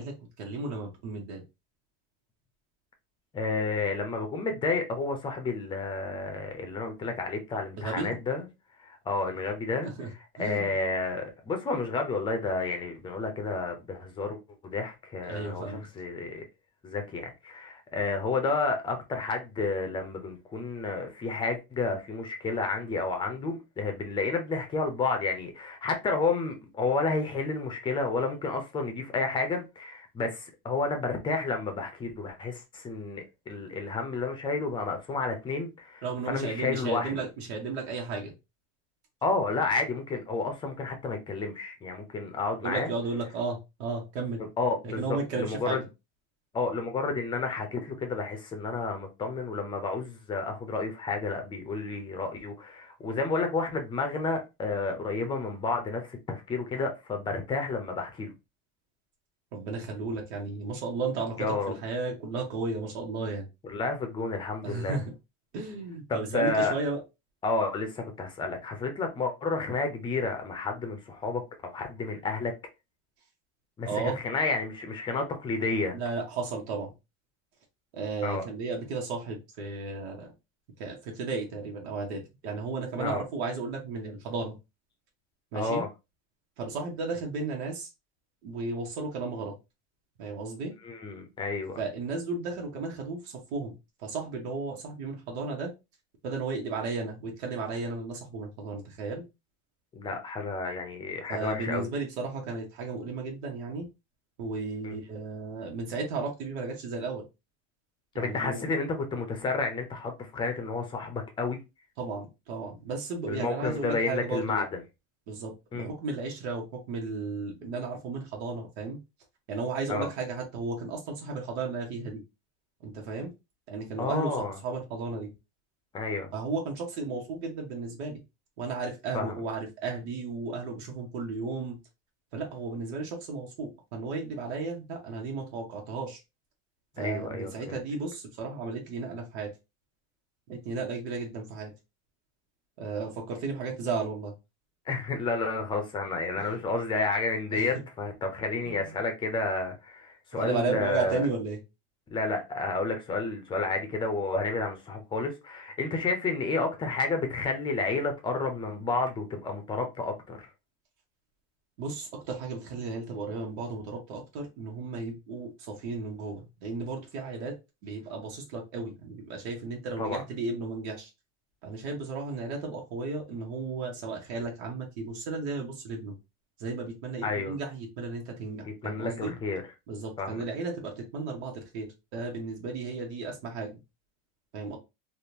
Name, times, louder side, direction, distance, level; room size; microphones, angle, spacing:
voice 1, 0.0-1.4 7.8-8.1 9.8-10.1 10.4-10.7 15.3-15.9 36.0-38.3 42.6-44.4 44.8-45.8 59.5-63.5 64.6-65.1 65.5-67.0 73.8-74.2 75.9-76.9 77.9-80.3 80.8-84.5 85.5-85.8 86.6-87.9 88.4-89.5 90.2-90.7 91.8-93.7 94.0-95.7 96.2-99.2 101.3-103.8 104.4-107.2 108.1-108.6 112.0-114.6 115.3-119.0 119.5-122.2 122.8-123.3 123.7-124.3 124.6-125.3 126.3-128.2 128.6-131.8 132.3-136.2 137.0-139.5 140.5-141.7 142.8-144.3 146.4-146.5 147.5-147.7 148.6-148.9 150.4-151.6 161.8-167.5 167.8-171.1 171.6-176.1 176.6-179.3 179.9-183.7 184.5-184.8, right 3 dB, 85° right, 1.2 m, -34 dB
voice 2, 3.3-8.5 8.8-9.9 10.4-14.4 14.6-16.4 16.8-37.1 39.2-42.9 44.6-45.8 46.5-58.3 61.4-61.7 63.6-65.0 66.1-66.7 67.4-72.5 73.8-76.0 78.2-78.4 83.0-83.2 85.5-85.9 90.8-91.8 99.9-101.9 104.8-105.0 108.1-111.6 113.3-114.6 115.7-115.9 119.9-120.1 124.0-124.6 125.9-126.3 129.1-129.4 137.0-137.8 144.9-151.2 152.1-160.5 170.0-170.2 177.2-177.6 178.7-179.6 180.2-180.4, left 3 dB, 15° left, 0.6 m, -31 dB
3.4 x 2.5 x 2.8 m
cardioid pair, 165°, 32 cm